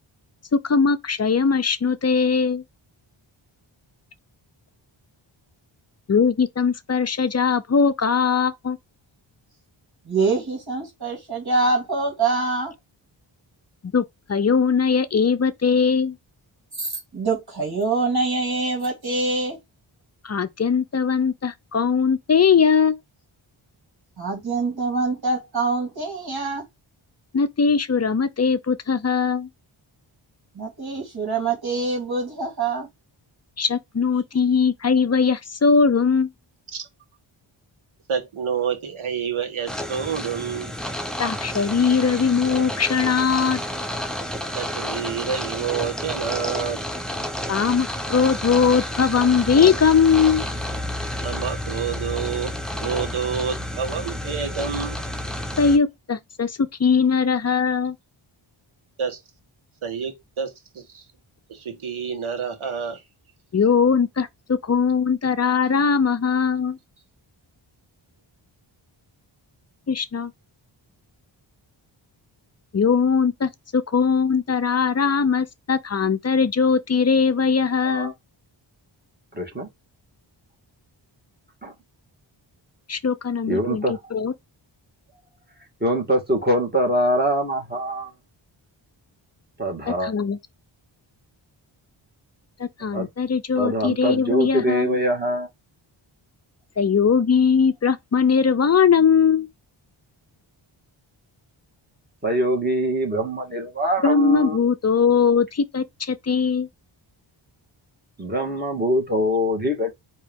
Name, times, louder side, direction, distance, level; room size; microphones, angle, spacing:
voice 1, 0.5-2.6 6.1-8.8 13.9-16.2 20.2-23.0 27.3-29.5 33.6-36.3 41.2-43.6 47.5-50.4 55.6-58.0 63.5-66.8 69.9-70.3 72.7-78.1 82.9-84.3 90.0-90.4 92.6-95.0 96.8-99.5 104.0-106.7, left 6 dB, 35° left, 0.5 m, -20 dB
voice 2, 10.0-12.7 16.7-19.6 24.2-26.6 30.5-32.9, right 3 dB, 50° right, 2.5 m, -25 dB
voice 3, 38.1-40.7 42.1-42.2 44.2-44.3 44.5-46.8 51.1-52.5 52.8-55.0 59.0-59.2 59.8-61.0 61.5-63.0, right 6 dB, 80° right, 1.5 m, -28 dB
sound 1, 39.7-55.8, left 1 dB, ahead, 0.8 m, -30 dB
voice 4, 79.3-79.7 81.6-81.7 83.5-84.0 85.8-88.1 89.6-90.1 92.9-93.1 93.6-95.5 102.2-104.6 108.2-110.0, equal, 20° right, 2.0 m, -23 dB
4.6 x 3.0 x 3.6 m
cardioid pair, 70°, 48 cm